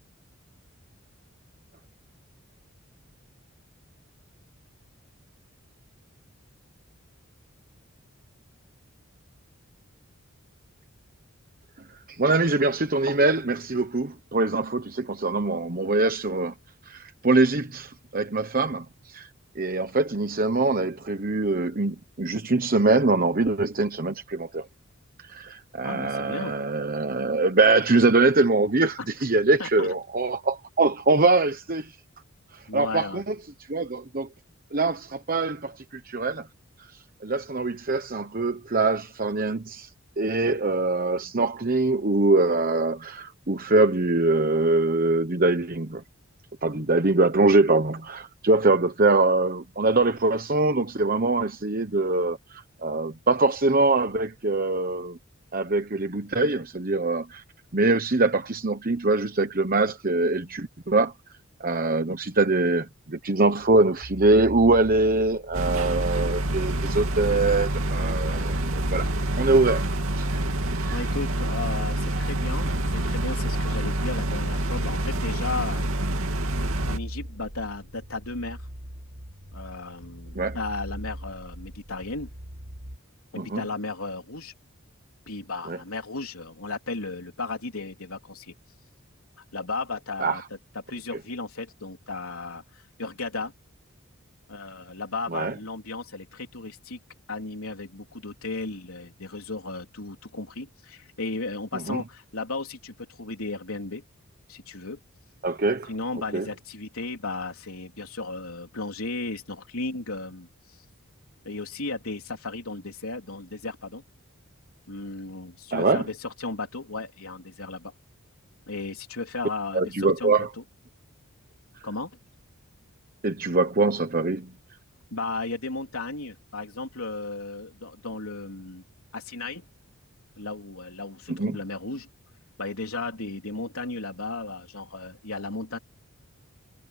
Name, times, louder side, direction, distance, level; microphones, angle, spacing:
voice 1, 12.1-16.5 16.8-19.3 19.5-24.7 25.2-32.0 32.5-33.3 33.7-34.3 34.7-36.5 36.9-39.9 40.2-46.0 46.6-55.2 55.5-57.4 57.7-61.1 61.6-69.1 69.4-69.9 70.2-70.4 70.7-71.0 80.3-80.6 83.4-83.6 85.7-85.8 90.2-90.4 95.3-95.5 101.7-102.0 105.4-105.9 106.3-106.5 115.7-116.0 119.7-120.5 123.2-124.5 131.3-131.6, right 3 dB, 40° right, 1.1 m, -23 dB
voice 2, 25.8-26.6 29.6-29.9 32.7-33.2 46.6-46.9 70.9-76.0 76.9-78.6 79.5-82.3 83.3-84.5 85.3-88.5 89.5-90.4 90.8-93.5 94.5-97.0 97.3-104.0 104.5-105.0 105.9-110.5 111.4-114.0 114.9-117.9 118.7-120.6 121.8-122.1 125.1-128.8 129.1-129.6 130.4-132.1 132.6-135.8, left 3 dB, 90° left, 3.7 m, -35 dB
sound 1, 63.6-83.0, equal, 60° right, 7.4 m, -41 dB
sound 2, 65.5-77.0, right 1 dB, 80° right, 2.7 m, -27 dB
head